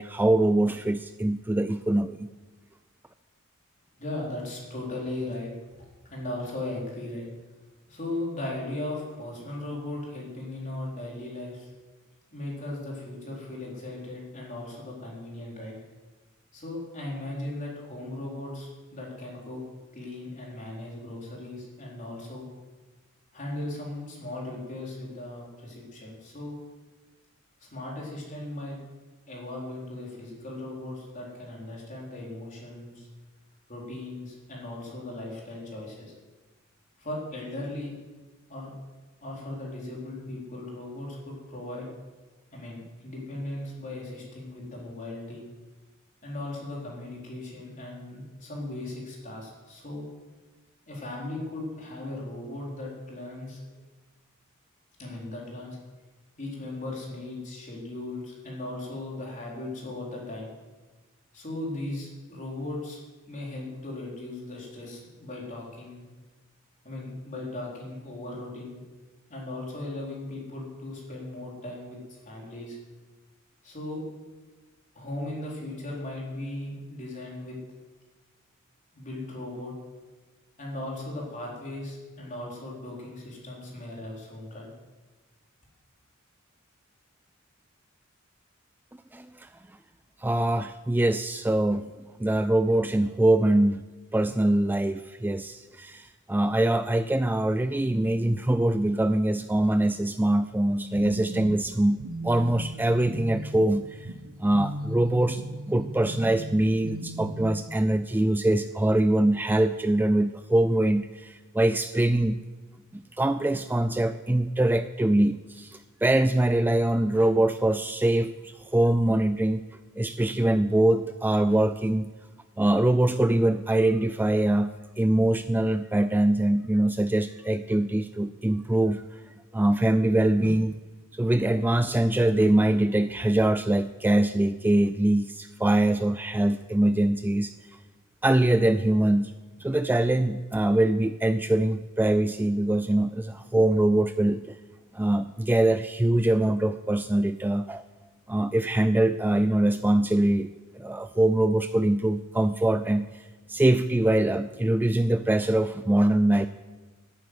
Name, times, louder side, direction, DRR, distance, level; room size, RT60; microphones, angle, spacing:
voice 1, 0.0-2.3 89.1-89.5 90.2-91.9 92.2-93.8 94.1-104.1 104.4-112.4 112.9-119.6 120.0-122.1 122.6-129.2 129.5-130.8 131.1-137.8 138.2-139.3 139.6-144.6 144.9-147.8 148.3-150.5 150.7-156.5, right 1 dB, 10° right, 11 dB, 0.3 m, -23 dB
voice 2, 4.0-7.3 7.9-11.7 12.3-15.7 16.5-19.6 19.9-22.5 23.3-26.5 27.6-28.8 29.3-33.1 33.7-36.1 37.0-37.9 38.5-38.7 39.2-41.9 42.5-45.4 46.2-50.0 50.9-53.6 55.0-55.8 56.4-60.5 61.3-63.0 63.3-66.0 66.8-68.8 69.3-72.8 73.6-74.0 74.9-77.6 78.9-79.7 80.6-84.7, left 2 dB, 40° left, -3 dB, 4.2 m, -37 dB
sound 1, 100.6-107.5, equal, 90° right, 1.3 m, -37 dB
11.0 x 9.3 x 9.5 m, 1.2 s
head